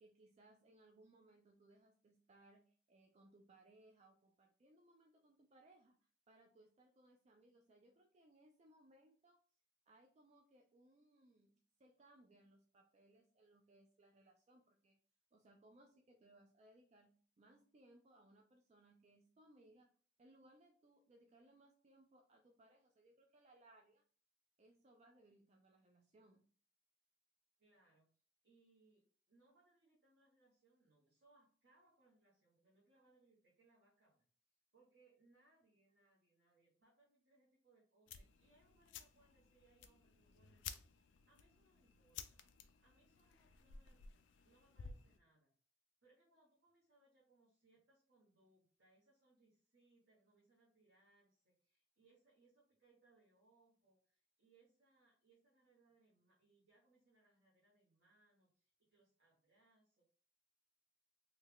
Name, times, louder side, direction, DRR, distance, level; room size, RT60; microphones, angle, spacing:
voice 1, 0.0-9.4 9.9-11.5 11.8-15.0 15.3-19.9 20.2-24.0 24.6-26.4, right 1 dB, 35° right, 3 dB, 0.3 m, -68 dB
voice 2, 27.6-34.3 34.7-42.4 42.8-44.0 44.4-45.5 46.0-60.0, right 3 dB, 65° right, -6 dB, 1.1 m, -74 dB
sound 1, 38.1-45.2, left 7 dB, 75° left, 0.4 m, -55 dB
3.3 x 2.2 x 3.4 m, 0.43 s
head